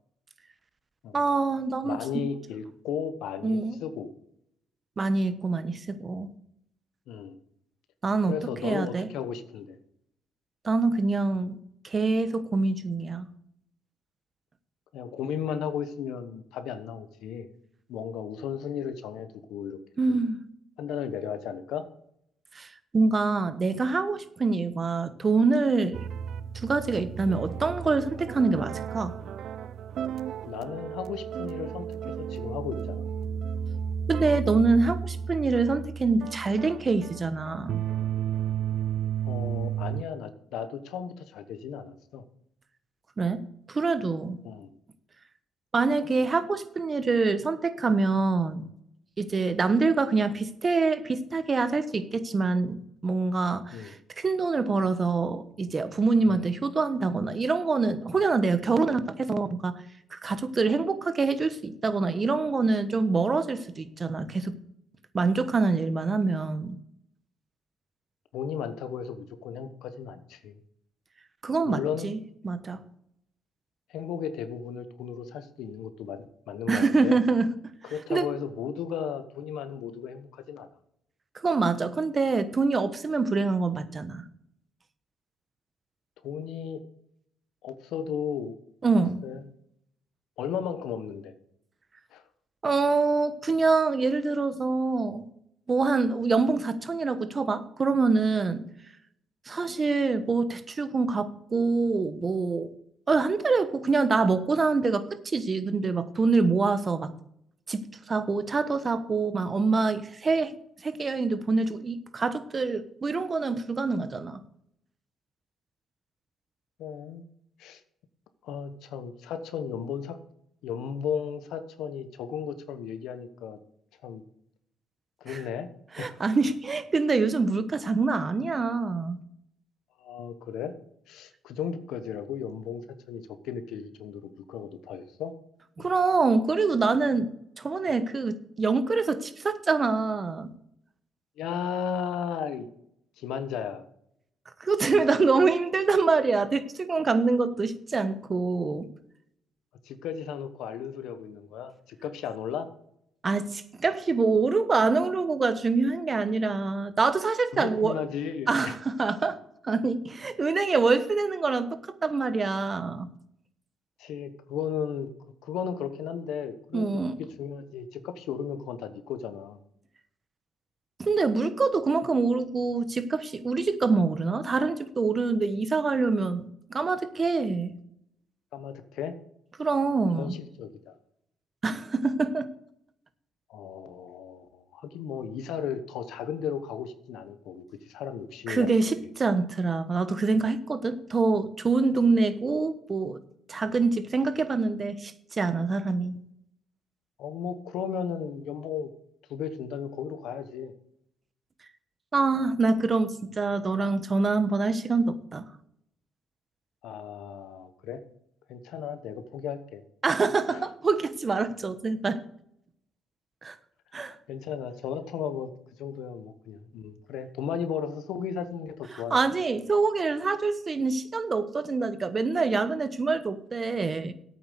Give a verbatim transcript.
어, 아, 나는 많이 진짜, 읽고 많이 어, 쓰고. 많이 읽고 많이 쓰고. 음. 나는 그래서 어떻게 너는 해야 어떻게 돼? 하고 싶은데? 나는 그냥 계속 고민 중이야. 그냥 고민만 하고 있으면 답이 안 나오지. 뭔가 우선순위를 정해두고 이렇게 좀 음, 판단을 내려야 하지 않을까? 뭔가 내가 하고 싶은 일과 돈을 두 가지가 있다면 어떤 걸 선택하는 게 맞을까? 나는 하고 싶은 일을 선택해서 지금 하고 있잖아. 근데 너는 하고 싶은 일을 선택했는데 잘 된 케이스잖아. 어, 아니야. 나, 나도 처음부터 잘 되지는 않았어. 그래? 그래도 음, 만약에 하고 싶은 일을 선택하면 이제 남들과 그냥 비슷해, 비슷하게야 살 수 있겠지만 뭔가 음, 큰 돈을 벌어서 이제 부모님한테 효도한다거나 이런 거는 혹여나 내가 결혼을 한다 해서 뭔가 그 가족들을 행복하게 해줄 수 있다거나 이런 거는 좀 멀어질 수도 있잖아. 계속 만족하는 일만 하면. 돈이 많다고 해서 무조건 행복하진 않지. 그건 물론 맞지. 맞아. 행복의 대부분을 돈으로 살 수도 있는 것도 맞, 맞는 말인데, 그렇다고 근데 해서 모두가, 돈이 많은 모두가 행복하진 않아. 그건 맞아. 근데 돈이 없으면 불행한 건 맞잖아. 돈이 없어도, 응. 글쎄, 얼마만큼 없는데. 어, 그냥 예를 들어서 뭐 한 연봉 사천이라고 쳐봐. 그러면은 사실 뭐 대출금 갚고 뭐 어, 한 달에 뭐 그냥 나 먹고 사는 데가 끝이지. 근데 막 돈을 모아서 막 집도 사고 차도 사고 막 엄마 세, 세계 여행도 보내주고 이 가족들 뭐 이런 거는 불가능하잖아. 어, 아, 참, 사천, 연봉 사, 연봉 사천이 적은 것처럼 얘기하니까 참 그렇네. 아니 근데 요즘 물가 장난 아니야. 아, 그래? 그 정도까지라고? 연봉 사천이 적게 느껴질 정도로 물가가 높아졌어? 그럼 그리고 나는 저번에 그 영끌에서 집 샀잖아. 야, 기만자야. 그것 때문에 난 너무 힘들단 말이야. 대출금 갚는 것도 쉽지 않고. 집까지 사놓고 앓는 소리 하고 있는 거야? 집값이 안 올라? 아, 집값이 뭐 오르고 안 오르고가 중요한 게 아니라, 나도 그게 사실상 월, 중요하지. 아니, 은행에 월세 내는 거랑 똑같단 말이야. 그치, 그거는, 그- 그거는 그렇긴 한데, 그래도 그게 응. 중요하지. 집값이 오르면 그건 다 네 거잖아. 근데 물가도 그만큼 오르고, 집값이, 우리 집값만 오르나? 다른 집도 오르는데 이사 가려면 까마득해. 까마득해? 그럼. 현실적이다. 어, 하긴 뭐, 이사를 더 작은 데로 가고 싶진 않을 거고, 그치? 사람 그게 욕심이라는 게. 쉽지 않더라. 나도 그 생각 했거든. 더 좋은 동네고, 뭐, 작은 집 생각해봤는데 쉽지 않아, 사람이. 어, 뭐, 그러면은 연봉 두 배 준다면 거기로 가야지. 아, 나 그럼 진짜 너랑 전화 한번 할 시간도 없다. 아, 그래? 괜찮아. 내가 포기할게. 포기하지 말아줘, 제발. 괜찮아. 전화 통화 뭐 그 정도야 뭐 그냥. 음, 그래. 돈 많이 벌어서 소고기 사주는 게 더 좋아 나는. 아니, 소고기를 사줄 수 있는 시간도 없어진다니까. 맨날 야근에 주말도 없대.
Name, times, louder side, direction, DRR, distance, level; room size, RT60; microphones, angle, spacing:
voice 1, 1.1-2.0 3.4-3.8 5.0-6.3 8.0-8.4 8.6-9.1 10.6-11.6 11.8-13.3 20.0-20.4 22.5-26.0 26.5-29.2 34.1-37.8 43.2-43.4 43.7-44.4 45.7-48.6 49.2-52.8 53.0-59.8 60.1-64.6 65.1-66.8 71.4-72.8 76.7-77.5 78.1-78.3 81.4-84.2 88.8-89.2 92.6-95.3 95.7-98.6 99.5-102.7 103.1-107.1 107.7-110.6 110.8-114.4 125.3-125.4 125.9-129.2 135.8-140.5 144.6-148.9 153.2-158.0 158.5-159.4 159.6-163.1 166.7-167.2 171.0-177.7 179.6-180.3 181.6-182.5 188.5-193.2 193.5-196.2 202.1-205.5 210.0-212.2 213.4-213.6 213.9-214.1 219.1-224.1, right 4 dB, 35° right, 12 dB, 1.1 m, -25 dB
voice 2, 1.8-4.1 7.1-7.3 8.3-9.8 14.9-17.5 17.9-19.8 20.1-20.2 20.8-21.9 30.4-33.0 39.2-42.2 44.4-44.7 53.7-53.9 56.2-56.4 68.3-70.6 71.6-72.1 73.9-77.2 77.8-80.7 86.2-86.8 87.6-88.6 89.2-89.4 90.4-91.3 92.1-92.2 116.8-117.2 117.6-117.8 118.4-120.2 120.6-123.6 124.0-124.2 125.2-125.7 126.0-126.2 130.0-130.7 131.1-135.3 135.8-135.9 141.4-142.7 143.2-143.8 149.8-152.7 157.5-158.7 164.0-165.1 165.4-169.6 178.5-179.2 180.2-181.0 183.5-189.0 197.2-198.9 199.3-200.7 206.8-208.0 208.5-209.8 210.5-210.6 214.0-215.5 215.8-219.3, left 8 dB, 85° left, 10 dB, 1.1 m, -35 dB
sound 1, 25.9-40.0, right 9 dB, 70° right, 0.4 m, -33 dB
8.8 x 7.2 x 8.1 m, 0.72 s
cardioid pair, 90°, 0 cm